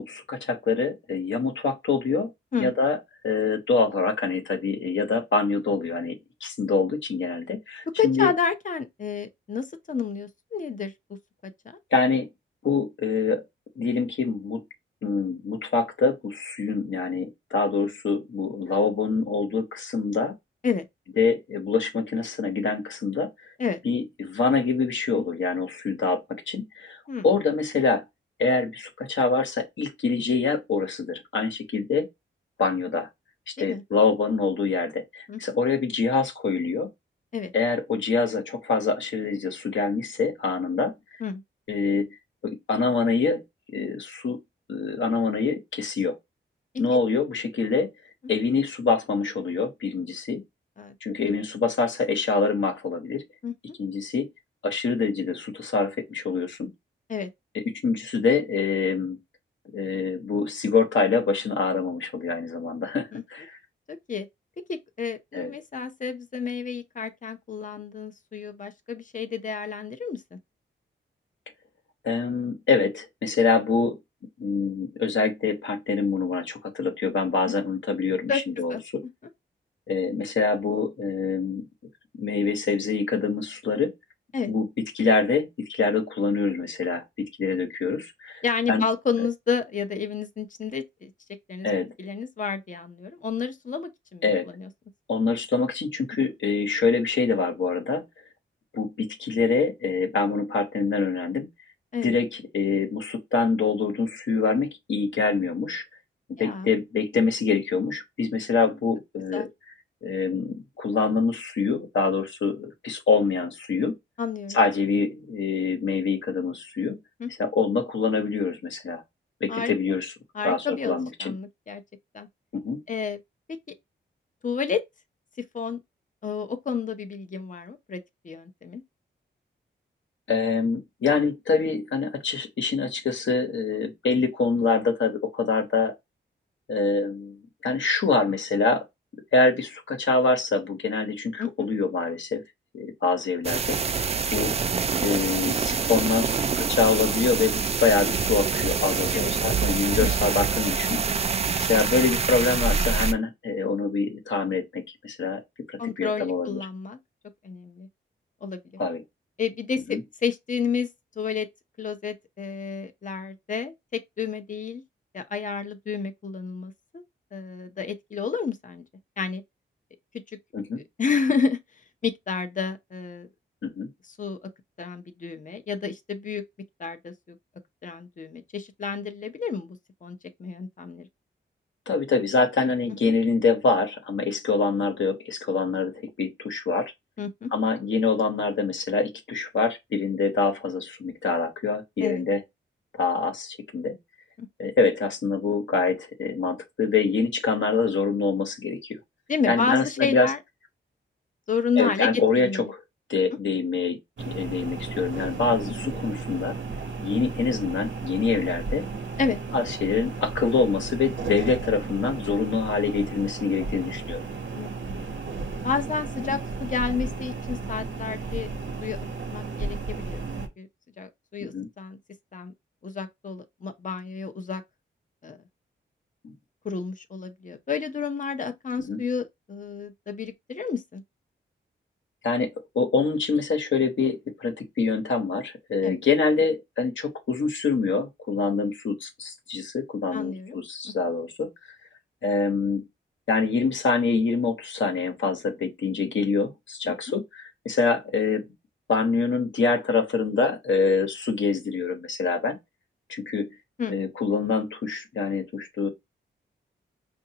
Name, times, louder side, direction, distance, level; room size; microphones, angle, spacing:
voice 1, 0.0-2.3 2.6-3.0 3.2-6.1 6.4-8.3 11.9-12.3 12.6-13.4 13.8-14.6 15.0-20.3 21.2-23.3 23.8-28.0 28.4-32.1 32.6-33.1 33.6-36.9 37.5-40.9 41.7-42.2 42.4-43.4 43.7-44.4 44.7-46.2 46.8-47.9 48.3-50.4 51.0-53.2 53.8-54.3 54.6-56.7 57.5-59.2 59.7-63.6 65.3-65.5 72.0-73.9 74.4-78.8 79.9-81.6 82.2-83.9 84.5-84.6 84.9-88.8 91.6-91.9 94.2-94.5 95.1-98.0 98.7-101.5 102.0-105.8 106.4-109.5 110.0-113.9 114.5-117.0 117.4-119.0 119.4-120.1 120.4-121.3 122.5-122.8 130.3-135.9 136.7-137.4 137.6-138.8 139.3-142.4 142.7-144.5 145.0-151.0 151.6-155.4 155.7-156.6 158.8-159.0 159.9-160.0 170.5-170.8 173.6-173.9 181.9-186.9 187.5-192.4 193.0-194.0 194.6-199.0 199.4-200.3 201.8-202.8 203.1-204.0 204.2-206.6 207.0-208.8 209.5-214.2 216.2-216.3 221.4-221.7 226.2-226.3 228.9-229.0 232.2-232.5 232.7-241.5 242.2-242.8 243.3-248.4 248.9-252.6 253.1-253.5 253.9-255.9, left 4 dB, 75° left, 1.1 m, -25 dB
voice 2, 8.0-10.9 11.4-11.5 20.6-20.8 23.6-23.8 27.1-27.3 33.6-33.8 35.3-35.4 37.3-37.5 41.2-41.4 46.7-46.9 50.8-50.9 51.2-51.3 53.4-53.8 57.1-57.3 63.1-63.2 64.1-64.3 64.7-70.4 77.5-77.6 78.3-78.4 78.7-78.8 84.3-84.5 88.4-91.1 91.5-91.7 92.0-94.7 101.9-102.1 106.4-106.7 109.3-109.5 114.2-114.6 117.2-117.3 119.5-119.7 120.3-121.8 122.1-122.3 122.9-123.2 123.7-123.8 124.4-124.8 125.4-125.8 126.2-128.8 141.4-141.7 149.1-149.3 149.9-150.2 150.9-151.2 155.8-157.0 157.4-157.9 158.4-158.6 159.4-160.9 161.2-161.5 161.8-164.8 165.1-167.0 167.3-168.8 169.2-169.4 171.0-171.6 172.0-173.3 174.2-174.4 174.8-176.4 176.8-177.4 177.8-181.1 187.2-187.5 192.0-192.2 194.4-194.5 199.3-200.4 201.5-202.7 205.7-205.9 209.2-209.4 214.5-215.2 215.6-218.5 218.8-219.0 219.3-220.7 221.0-222.0 222.3-222.5 222.8-224.6 225.2-225.4 226.6-231.0 235.8-236.0 240.1-240.5 240.8-240.9 246.8-246.9 253.8-254.0, left 6 dB, 40° left, 0.7 m, -30 dB
sound 1, 143.4-153.1, right 5 dB, 30° right, 0.4 m, -25 dB
sound 2, 204.2-220.5, right 4 dB, 70° right, 1.0 m, -34 dB
5.6 x 2.6 x 2.8 m
wide cardioid pair, 125°, 20 cm